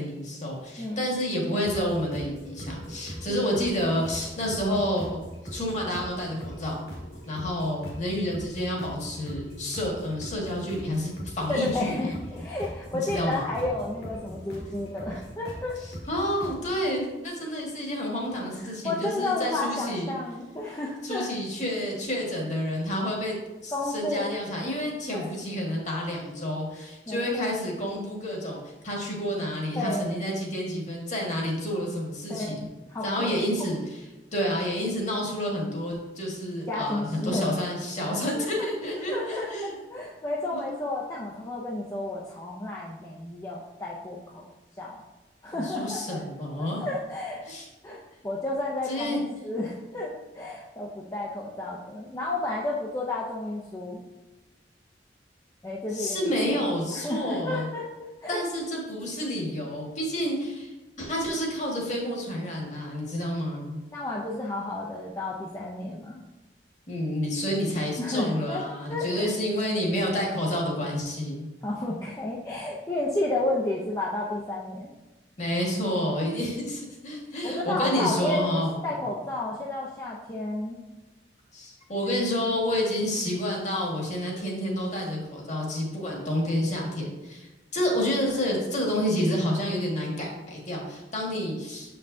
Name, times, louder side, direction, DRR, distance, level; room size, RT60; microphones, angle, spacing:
voice 1, 0.0-5.2 5.5-6.8 7.3-12.0 13.0-13.5 15.8-20.1 21.0-23.3 23.6-32.6 33.0-34.0 34.3-39.7 40.5-40.7 45.5-46.8 47.4-47.7 48.9-49.2 55.9-57.7 58.3-63.8 66.9-71.5 75.4-78.9 81.5-92.0, equal, 45° left, -1 dB, 1.6 m, -29 dB
voice 2, 0.8-1.1 3.4-3.5 11.5-15.8 18.6-21.3 23.7-24.3 24.7-24.8 25.1-25.3 27.1-27.4 29.7-30.1 32.3-33.7 36.7-37.5 38.1-38.7 39.1-44.5 44.8-45.0 45.4-46.2 46.6-47.4 47.8-54.0 55.6-56.6 56.9-57.8 58.2-58.4 63.9-66.2 68.0-68.6 68.9-69.3 71.6-74.9 77.4-80.8, left 2 dB, 20° left, -4 dB, 0.6 m, -32 dB
sound 1, 1.6-16.8, equal, 65° left, 1.9 m, -41 dB
7.1 x 5.4 x 2.6 m, 1.1 s
head